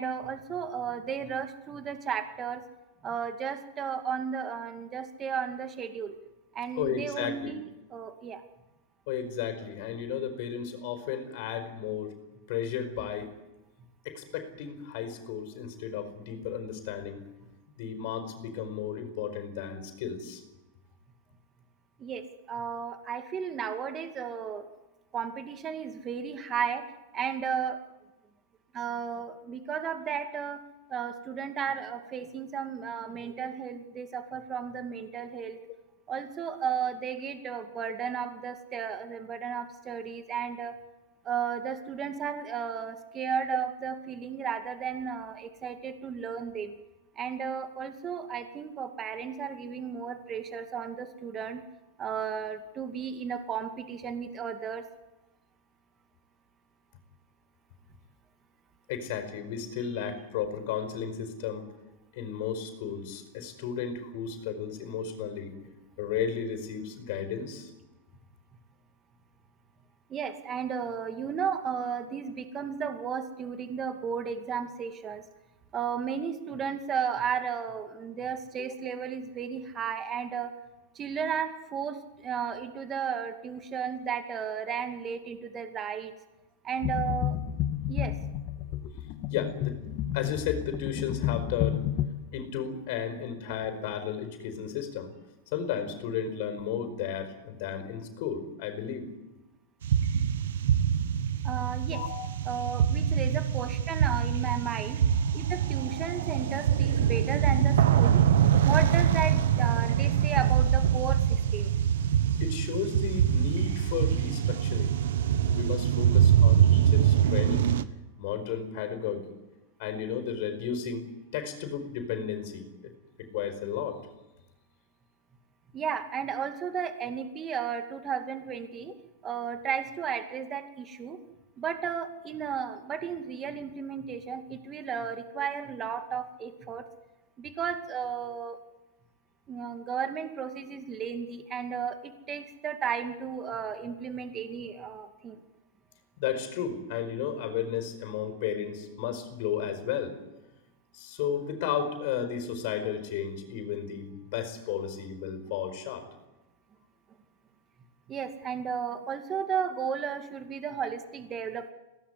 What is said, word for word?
uh, also uh, they rush through the chapters uh, just uh, on the uh, just stay on the schedule, Oh, and they exactly. only uh, yeah. Oh, exactly. And you know, the parents often add more pressure by expecting high scores instead of deeper understanding. The marks become more important than skills. Yes, uh, I feel nowadays uh, competition is very high, and uh, uh, because of that, uh, uh, students are uh, facing some uh, mental health. They suffer from the mental health. Also, uh, they get uh, burden of the, st- the burden of studies, and uh, uh, the students are uh, scared of the feeling rather than uh, excited to learn them. And uh, also I think uh, parents are giving more pressures on the student uh, to be in a competition with others. Exactly. We still lack proper counseling system in most schools. A student who struggles emotionally rarely receives guidance. Yes, and uh, you know, uh, this becomes the worst during the board exam sessions. Uh, many students uh, are uh, their stress level is very high, and uh, children are forced uh, into the tuitions that uh, ran late into the rides. And uh, yes, Yeah, the, as you said, the tuitions have turned into an entire parallel education system. Sometimes students learn more there than in school, I believe. Uh, yes, uh, which raise a question uh, in my mind. If the tuition centers teach better than the school, what does that uh, they say about the core system? It shows the need for restructuring. We must focus on teachers' training, modern pedagogy, and you know the reducing textbook dependency. It requires a lot. Yeah, and also the N E P uh, twenty twenty uh, tries to address that issue, but uh, in uh, but in real implementation, it will uh, require a lot of efforts because uh, uh, government process is lengthy, and uh, it takes the time to uh, implement any uh, thing. That's true, and you know awareness among parents must grow as well. So without uh, the societal change, even the best policy will fall short. Yes, and uh, also the goal uh, should be the holistic development.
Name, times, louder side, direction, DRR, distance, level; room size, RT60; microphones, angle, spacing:
voice 1, 0.0-2.6 3.0-6.2 6.5-8.4 22.0-24.7 25.1-26.8 27.1-27.8 28.7-30.6 30.9-35.6 36.1-40.8 41.2-46.7 47.2-51.6 52.0-54.8 70.1-75.2 75.7-80.5 81.0-86.1 86.6-87.4 87.9-88.1 101.4-102.0 102.5-105.0 105.3-108.2 108.6-111.7 125.7-128.9 129.2-131.2 131.6-136.8 137.4-138.6 139.5-145.4 158.1-161.7, right 7 dB, 25° right, 6 dB, 2.4 m, -34 dB
voice 2, 6.8-7.5 9.1-12.1 12.5-13.3 14.0-17.2 17.8-20.4 58.9-61.7 62.1-65.6 66.0-67.7 89.3-89.8 90.1-91.9 92.3-95.1 95.5-99.1 101.9-102.1 112.4-115.0 115.5-117.7 118.2-119.3 119.8-122.6 123.2-124.0 146.2-150.1 150.9-156.1, left 8 dB, 60° left, 9 dB, 4.9 m, -33 dB
sound 1, 86.8-92.1, left 11 dB, 40° left, 1.8 m, -31 dB
sound 2, 99.8-117.8, right 9 dB, 85° right, 1.2 m, -24 dB
22.5 x 18.0 x 9.8 m, 1.0 s
supercardioid pair, 140°, 0 cm